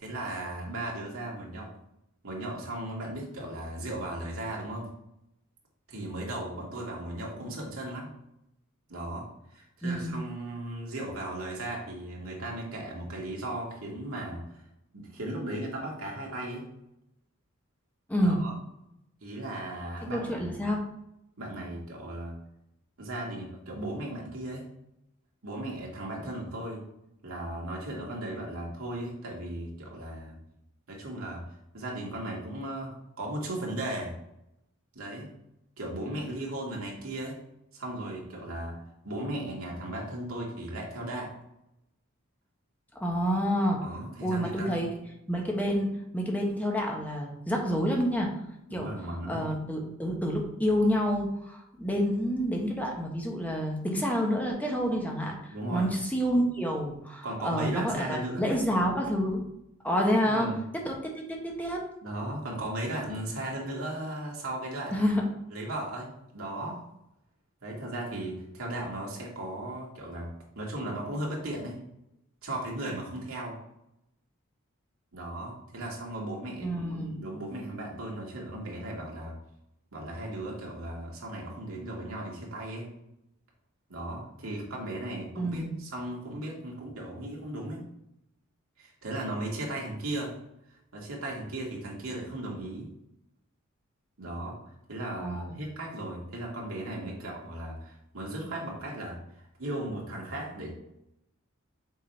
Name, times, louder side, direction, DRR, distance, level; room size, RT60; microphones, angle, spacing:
voice 1, 0.0-1.7 2.2-4.9 5.9-8.1 8.9-14.4 14.9-16.7 18.2-18.5 19.2-20.6 21.4-22.3 23.0-24.7 25.4-26.8 27.2-30.4 30.9-31.4 31.7-34.1 34.9-35.3 35.8-37.4 37.7-38.8 39.0-41.3 43.8-44.9 48.7-49.5 55.5-55.9 57.2-58.6 60.3-60.6 62.0-65.1 65.5-66.8 67.6-70.3 70.6-71.8 72.4-73.6 75.1-79.3 79.9-82.9 83.9-87.9 88.8-90.3 90.9-92.9 94.2-94.6 94.9-99.2 99.6-100.7, right 1 dB, 85° right, -2 dB, 2.0 m, -36 dB
voice 2, 9.8-10.2 18.1-18.4 20.1-20.8 43.0-43.8 44.2-44.9 45.3-45.9 46.1-48.3 48.7-48.9 49.3-59.4 59.8-60.5 60.8-61.8 64.9-65.2 76.6-77.2 85.4-85.7 95.2-95.6, equal, 10° left, 0 dB, 1.0 m, -28 dB
6.5 x 3.7 x 4.5 m, 0.83 s
head